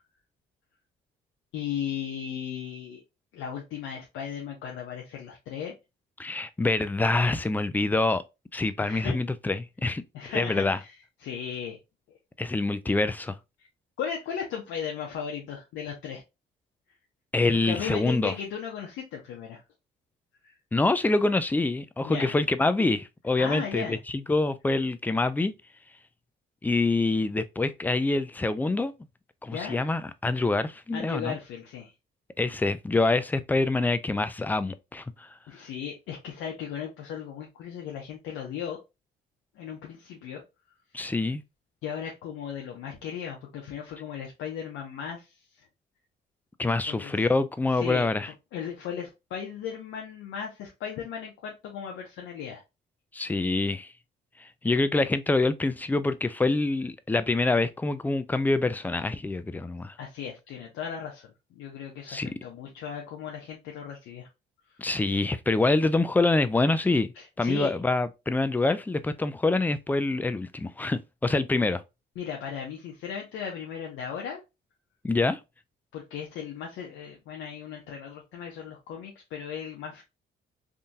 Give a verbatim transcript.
Y la última de Spider-Man cuando aparecen los tres. ¿Verdad? Se me olvidó. Sí, para mí es mi top tres. Es verdad. Sí. Es el multiverso. ¿Cuál es, cuál es tu Spider-Man favorito de los tres? El segundo. Que tú no conociste el primero. No, sí lo conocí. Ojo ya. Que fue el que más vi. Obviamente, ah, de chico fue el que más vi. Y después ahí el segundo, ¿cómo ¿Ya? se llama? Andrew Garfield. Andrew ¿no? Garfield, sí. Ese, yo a ese Spider-Man es el que más amo. Sí, es que sabes que con él pasó algo muy curioso, que la gente lo odió en un principio. Sí. Y ahora es como de los más queridos, porque al final fue como el Spider-Man más... que más sufrió como sí, por ahora. El, fue el Spider-Man más Spider-Man en cuanto como a personalidad. Sí. Yo creo que la gente lo dio al principio porque fue el, la primera vez como que hubo un cambio de personaje, yo creo nomás. Así es, tiene toda la razón. Yo creo que eso sí. afectó mucho a cómo la gente lo recibió. Sí, pero igual el de Tom Holland es bueno, sí. Para sí. mí va, va primero Andrew Garfield, después Tom Holland y después el, el último. O sea, el primero. Mira, para mí sinceramente va primero el de ahora. ¿Ya? Porque es el más... Eh, bueno, hay uno entre los otros temas que son los cómics, pero es el más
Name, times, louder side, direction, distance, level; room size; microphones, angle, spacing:
voice 1, 1.5-3.0 3.3-5.7 8.8-9.2 10.1-11.8 14.0-16.2 17.6-19.6 20.4-20.5 22.1-22.4 23.4-24.0 29.5-29.8 30.9-31.9 35.5-38.8 39.5-40.4 41.8-45.7 46.9-47.2 47.7-52.6 60.0-64.3 64.7-64.9 67.1-67.7 72.2-74.4 75.9-80.0, left 7 dB, 90° left, 0.7 m, -36 dB
voice 2, 6.2-8.2 8.5-10.0 10.3-10.8 12.4-13.4 17.3-18.3 20.7-25.5 26.6-28.9 29.4-31.3 32.4-35.3 40.9-41.4 46.6-48.3 53.1-53.9 54.4-59.9 62.1-62.3 64.8-67.1 67.4-71.8 75.0-75.4, left 2 dB, 10° left, 0.3 m, -26 dB
3.7 x 2.7 x 2.2 m
cardioid pair, 90°, 20 cm